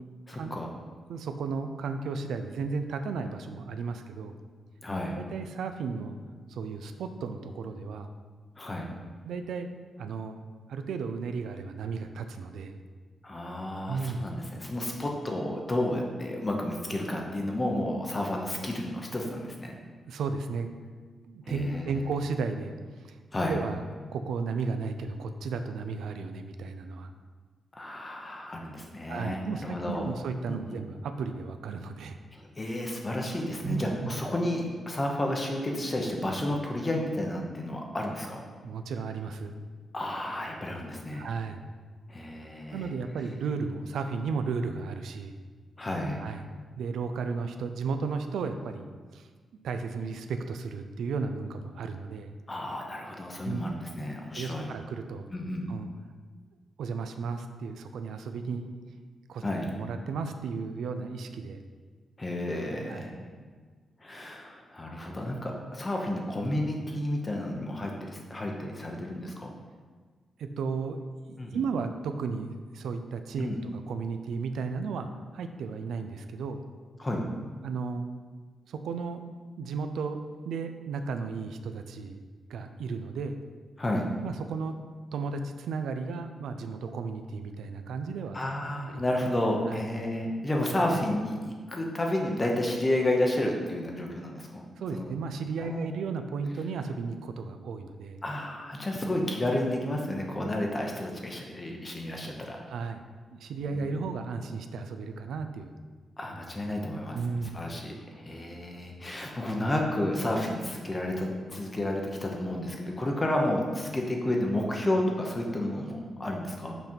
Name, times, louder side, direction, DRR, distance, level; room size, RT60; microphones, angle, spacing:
voice 1, 0.3-0.7 4.8-5.2 8.6-8.9 13.2-19.7 21.4-21.9 23.3-23.6 27.7-30.1 30.5-30.8 32.3-38.4 39.9-41.3 42.1-42.9 45.8-46.2 52.5-54.7 55.3-55.7 59.4-59.7 62.2-63.1 64.0-69.5 71.4-71.7 73.4-73.6 77.0-77.2 83.8-84.1 88.3-94.6 94.9-95.1 95.6-95.9 98.2-102.6 103.7-103.9 106.2-107.2 107.5-116.7, left 1 dB, 20° left, 1 dB, 0.7 m, -31 dB
voice 2, 1.1-4.3 5.2-6.2 6.5-8.1 9.2-9.7 10.0-10.4 10.7-12.8 13.9-14.3 20.1-20.7 21.3-23.2 23.5-23.8 24.1-27.1 29.1-32.2 33.6-34.2 38.6-39.6 41.1-41.6 42.7-45.4 46.2-46.4 46.8-48.9 49.1-49.3 49.6-52.3 53.4-53.6 54.3-55.3 55.7-55.9 56.8-58.7 59.3-59.5 59.7-61.6 62.9-63.1 70.4-75.1 75.3-76.6 77.6-78.1 78.7-79.2 79.6-82.2 82.5-83.4 84.2-84.7 85.1-88.4 88.9-89.0 89.7-89.8 94.8-98.2 102.7-103.0 103.3-105.7 107.1-107.6, right 4 dB, 85° right, 7 dB, 0.5 m, -34 dB
6.0 x 5.3 x 4.4 m, 1.5 s
wide cardioid pair, 175°, 0 cm